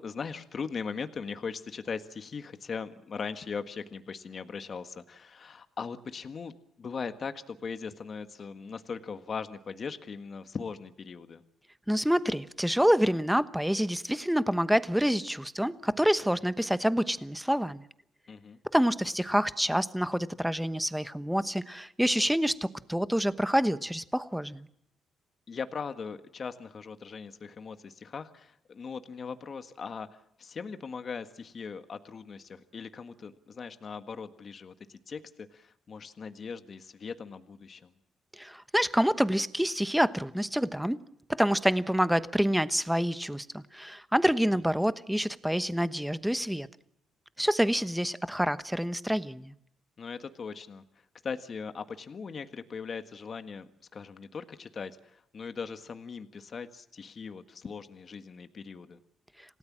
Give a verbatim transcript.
Знаешь, в трудные моменты мне хочется читать стихи, хотя раньше я вообще к ним почти не обращался. А вот почему бывает так, что поэзия становится настолько важной поддержкой именно в сложные периоды? Ну смотри, в тяжелые времена поэзия действительно помогает выразить чувства, которые сложно описать обычными словами. Мгм. Потому что в стихах часто находят отражение своих эмоций и ощущение, что кто-то уже проходил через похожее. Я правда часто нахожу отражение своих эмоций в стихах. Ну вот у меня вопрос, а всем ли помогают стихи о трудностях или кому-то, знаешь, наоборот, ближе вот эти тексты, может, с надеждой и светом на будущем? Знаешь, кому-то близки стихи о трудностях, да, потому что они помогают принять свои чувства, а другие, наоборот, ищут в поэзии надежду и свет. Все зависит здесь от характера и настроения. Ну, это точно. Кстати, а почему у некоторых появляется желание, скажем, не только читать, но и даже самим писать стихи вот в сложные жизненные периоды?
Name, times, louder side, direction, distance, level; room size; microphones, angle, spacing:
voice 1, 0.0-6.5 6.8-11.4 18.3-18.6 25.5-30.1 30.4-37.9 44.7-44.9 50.0-50.8 51.2-59.0, left 5 dB, 45° left, 1.6 m, -39 dB
voice 2, 11.9-17.8 18.7-22.6 22.9-24.7 38.4-41.0 41.3-46.7 47.4-49.5, equal, 5° right, 1.1 m, -27 dB
28.0 x 18.0 x 7.4 m
cardioid pair, 100°, 0 cm